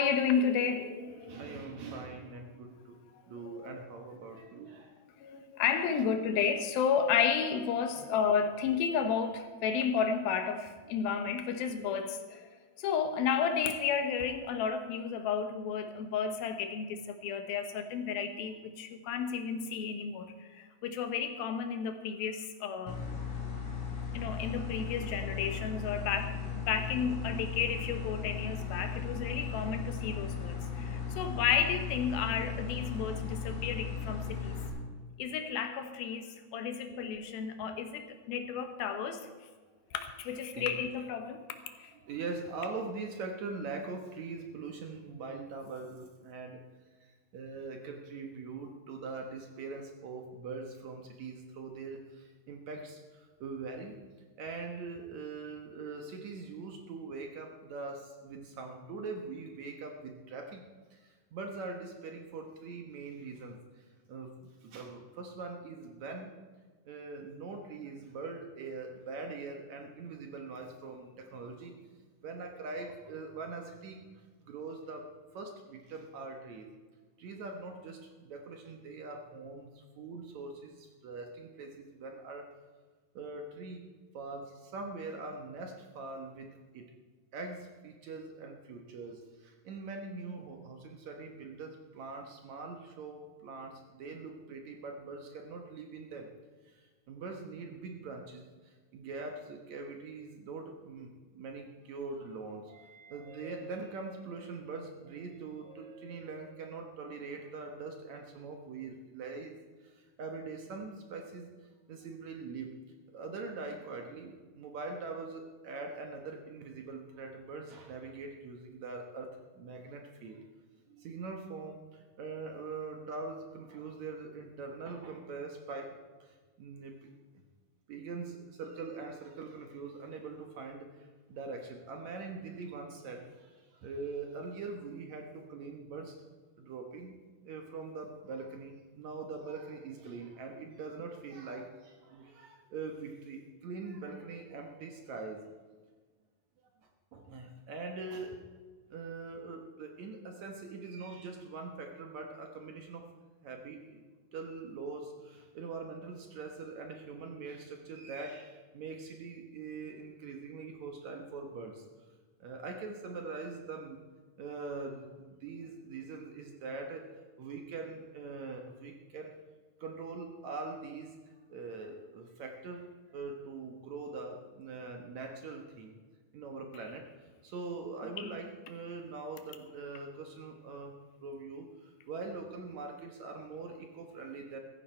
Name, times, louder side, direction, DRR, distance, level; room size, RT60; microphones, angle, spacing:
voice 1, 0.0-1.6 3.4-3.8 5.2-12.5 12.8-23.0 24.1-34.6 35.2-39.3 39.9-41.4 41.8-41.9 178.2-178.4, left 7 dB, 80° left, 8 dB, 2.9 m, -32 dB
voice 2, 1.2-3.0 3.3-5.0 40.5-40.7 41.6-46.6 47.0-54.0 54.4-60.6 60.9-66.3 66.9-75.1 75.3-76.7 77.2-82.5 83.2-83.9 84.1-86.9 87.3-96.3 96.7-111.5 111.9-112.7 113.1-119.3 119.6-120.5 120.9-127.1 127.9-136.2 136.6-137.2 137.4-145.4 147.1-148.4 148.9-153.1 153.4-154.0 154.3-161.8 162.4-164.0 164.4-167.1 167.4-169.4 169.8-171.1 171.5-176.0 176.3-177.1 177.4-184.6, right 4 dB, 60° right, 3 dB, 2.1 m, -43 dB
sound 1, 22.9-34.7, left 6 dB, 55° left, 4.4 m, -37 dB
15.5 x 14.0 x 4.4 m, 1.4 s
omnidirectional pair, 4.3 m